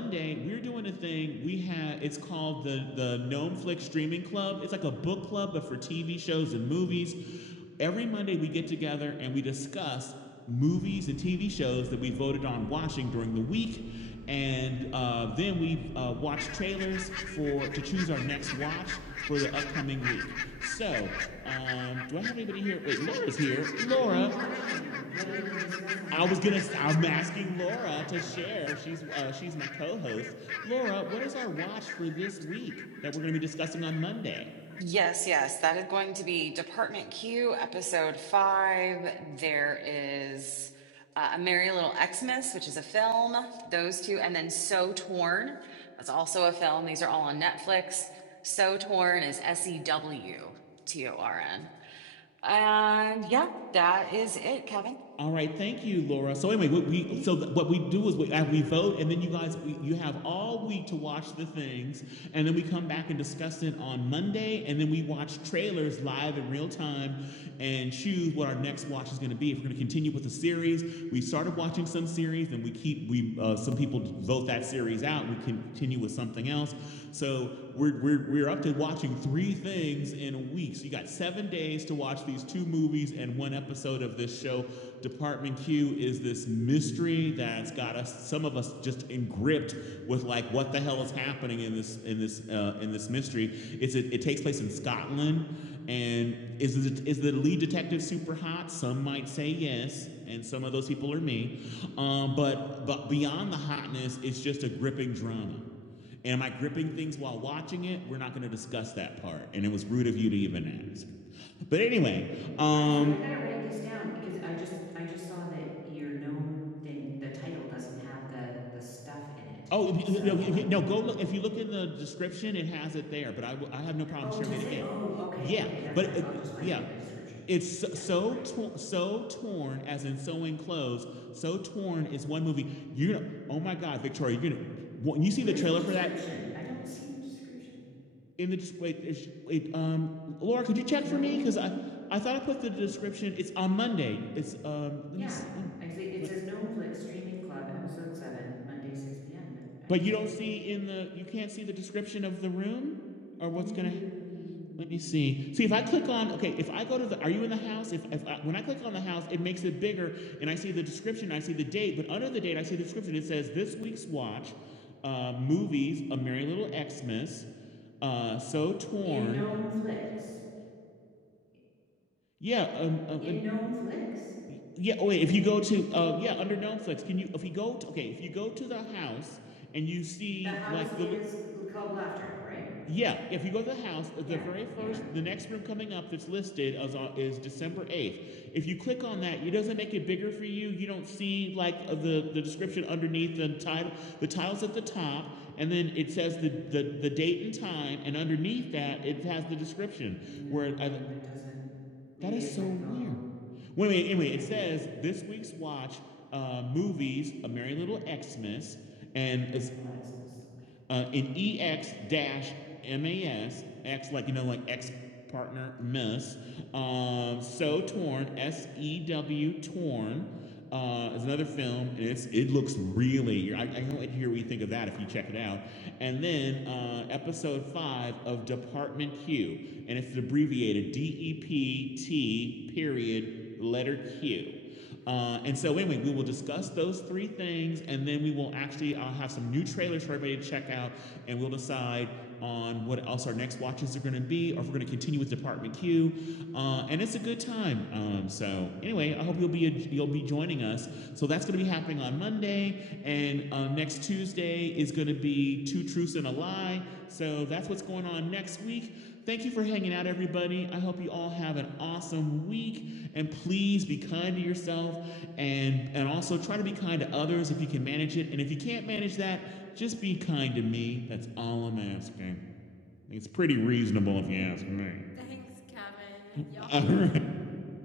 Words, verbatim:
Monday, we're doing a thing. We have, it's called the, the Gnome Flick Streaming Club. It's like a book club, but for T V shows and movies. Every Monday we get together and we discuss movies and T V shows that we voted on watching during the week. And uh, then we uh, watch trailers for to choose our next watch for the upcoming week. So, um, do I have anybody here? Wait, Laura's here. Laura. I was gonna. I'm asking Laura to share. She's uh, she's my co-host. Laura, what is our watch for this week that we're going to be discussing on Monday? Yes, yes, that is going to be Department Q, episode five. There is uh, A Merry Little Xmas, which is a film. Those two, and then So Torn. That's also a film. These are all on Netflix. So Torn is S E W T O R N. And yeah, that is it, Kevin. All right, thank you, Laura. So anyway, what we so what we do is we, we vote, and then you guys we, you have all week to watch the things, and then we come back and discuss it on Monday, and then we watch trailers live in real time and choose what our next watch is going to be. If we're going to continue with the series, we started watching some series, and we keep we uh, some people vote that series out. We continue with something else. So we're we're we're up to watching three things in a week. So you got seven days to watch these two movies and one episode of this show. Department Q is this mystery that's got us, some of us, just engripped with like what the hell is happening in this in this uh, in this mystery. It's a, it takes place in Scotland, and is the, is the lead detective super hot? Some might say yes, and some of those people are me. Um, but but beyond the hotness, it's just a gripping drama. And am I gripping things while watching it? We're not going to discuss that part, and it was rude of you to even ask. But anyway, um, I gotta write this down because I just I just saw that your gnome thing, the title doesn't have the, the stuff in it. Oh so, no, no, go look. If you look in the description, it has it there. But I, I have no problem oh, sharing it again. Oh, okay. Yeah, okay, but it, yeah, it's so so, to, so torn, as in sewing clothes. So Torn is one movie. You're gonna, oh my God, Victoria, you're gonna. When you see the trailer for that, I don't see the description. In the wait, wait, um, Laura, could you check for me? Because I, I thought I put the description. It's on Monday. It's um. Yeah, actually, it says Gnome Flick Streaming Club, episode seven, Monday, six p m But you don't see in the, you can't see the description of the room, or what's gonna. Let me see. See if I click on. Okay, if I go to the. Are you in the house? If, if I, when I click on the house, it makes it bigger, and I see the description. I see the date, but under the date, I see the description. It says this week's watch. Uh, movies, A Merry Little Xmas, uh, So Torn. In Gnome Flicks. Yeah. Um, uh, in Gnome Flicks? Yeah, oh wait, if you go to, uh, yeah, under Gnome Flicks, can you, if you go to, okay, if you go to the house and you see, the house like the... is called Laughter, right? Yeah, if you go to the house, the yeah, very first, yeah. the next room coming up that's listed is, uh, is December eighth. If you click on that, it doesn't make it bigger for you. You don't see like the, the description underneath the title. The title's at the top, and then it says the, the, the date and time, and underneath that, it has the description. No, where I, that is so weird. Wait, wait, anyway, it says this week's watch uh, movies, A Merry Little Xmas, and it's uh, in E X M A S, X like, you know, like X partner miss, um, So Torn, S E W Torn, uh, is another film, and it's, it looks really, I, I can't wait to hear what you think of that if you check it out. And then uh, episode five of Department Q, and it's abbreviated D E P T period letter Q. Uh, and so anyway, we will discuss those three things, and then we will actually I'll have some new trailers for everybody to check out, and we'll decide on what else our next watches are going to be, or if we're going to continue with Department Q. Uh, and it's a good time. Um, so anyway, I hope you'll be a, you'll be joining us. So that's going to be happening on Monday, and uh, next Tuesday is going to be Two Truths and a Lie. So that's what's going on next week. Thank you for hanging out, everybody. I hope you all have an awesome week, and please be kind to yourself, and, and also try to be kind to others if you can manage it. And if you can't manage that, just be kind to me. That's all I'm asking. It's pretty reasonable if you ask me. Thanks, Kevin. All right.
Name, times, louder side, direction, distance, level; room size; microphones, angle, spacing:
voice 1, 0.0-10.1 10.5-19.0 19.3-21.1 21.4-24.3 26.1-32.7 33.0-34.5 55.2-105.6 106.2-111.0 111.3-113.2 119.7-124.8 125.4-125.7 126.0-126.2 126.6-126.9 127.5-133.2 133.5-136.1 138.4-141.7 142.1-145.7 149.9-152.9 153.4-154.0 154.8-167.4 168.0-169.4 172.4-173.4 174.5-179.4 179.7-181.2 182.9-201.0 202.2-203.2 203.8-206.0 206.3-208.8 209.1-209.7 210.9-212.5 212.8-214.9 215.3-220.3 220.7-233.3 233.6-242.1 242.4-272.4 273.1-275.0 276.4-277.2, left 2 dB, 30° left, 0.5 m, -32 dB
sound 1, 10.7-21.4, right 1 dB, 35° right, 0.7 m, -47 dB
sound 2, 16.4-34.4 34.7-34.8, left 11 dB, 85° left, 0.3 m, -39 dB
voice 2, 23.9-26.5 27.6-28.5 112.7-119.6 120.2-120.7 124.1-127.4 127.9-128.0 128.3-128.4 135.4-137.8 141.0-141.4 142.7-142.9 145.1-145.5 145.8-149.9 153.5-155.1 169.0-170.0 173.2-174.3 180.4-182.7 184.2-184.5 184.7-185.1 196.5-196.7 200.1-201.6 202.2-203.3 204.1-204.6 209.3-210.7, left 1 dB, ahead, 3.9 m, -38 dB
voice 3, 34.8-40.7 40.9-48.1 48.4-50.6 50.9-55.0 57.1-57.2, right 7 dB, 75° right, 0.4 m, -29 dB
voice 4, 275.2-277.2, left 3 dB, 60° left, 0.9 m, -46 dB
18.0 x 6.6 x 7.0 m
head